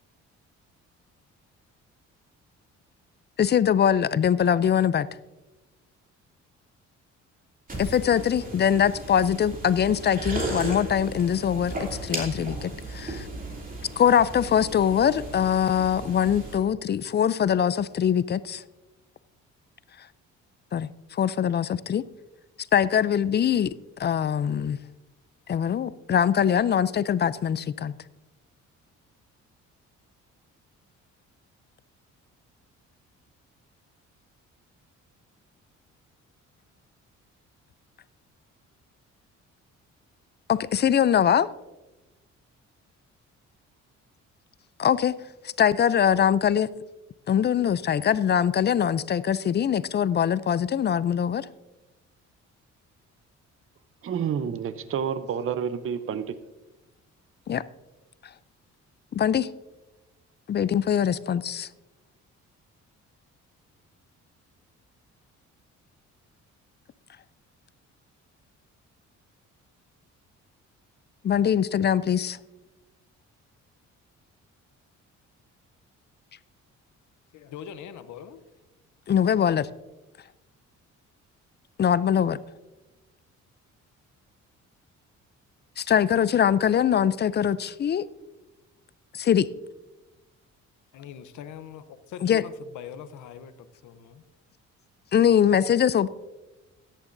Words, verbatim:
Receive the ball, Dimple. How do you want to bat? If it's a three, then that's positive. Again striking one more time in this over. It's three on three wicket. Score after first over, uh, one, two, three, four for the loss of three wickets. Sorry, four for the loss of three. Striker will be um, Ram Kalyan, non-striker batsman Srikanth. Okay, Siri unnava? Okay, striker uh, Ram Kalyan. Undu undu striker Ram Kalyan, non-striker Siri. Next over bowler positive, normal over. Next over bowler will be Bunty. Yeah. Bunty, waiting for your response. Bunty, Instagram, please. Nuve bowler. Normal over. Striker వచ్చి Ram Kalyan, non striker వచ్చి సిరి. నీ messages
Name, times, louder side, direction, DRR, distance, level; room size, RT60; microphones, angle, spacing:
voice 1, 3.4-5.1 7.8-13.3 14.0-18.6 20.7-22.0 22.7-23.7 24.0-24.8 25.5-27.9 40.5-41.5 44.8-45.1 45.6-46.7 47.3-51.5 57.5-57.6 59.1-59.5 60.5-61.7 71.2-72.4 79.1-79.7 81.8-82.4 85.8-88.0 89.1-89.5 92.2-92.4 95.1-96.1, left 8 dB, 35° left, 18 dB, 0.4 m, -22 dB
sound 1, 7.7-16.6, right 1 dB, 30° right, 2.8 m, -35 dB
voice 2, 54.0-56.4, right 7 dB, 45° right, 13 dB, 0.6 m, -29 dB
voice 3, 77.3-78.4 90.9-94.2, left 9 dB, 75° left, 12 dB, 0.8 m, -42 dB
14.0 x 9.9 x 2.6 m, 1.1 s
cardioid pair, 90°, 30 cm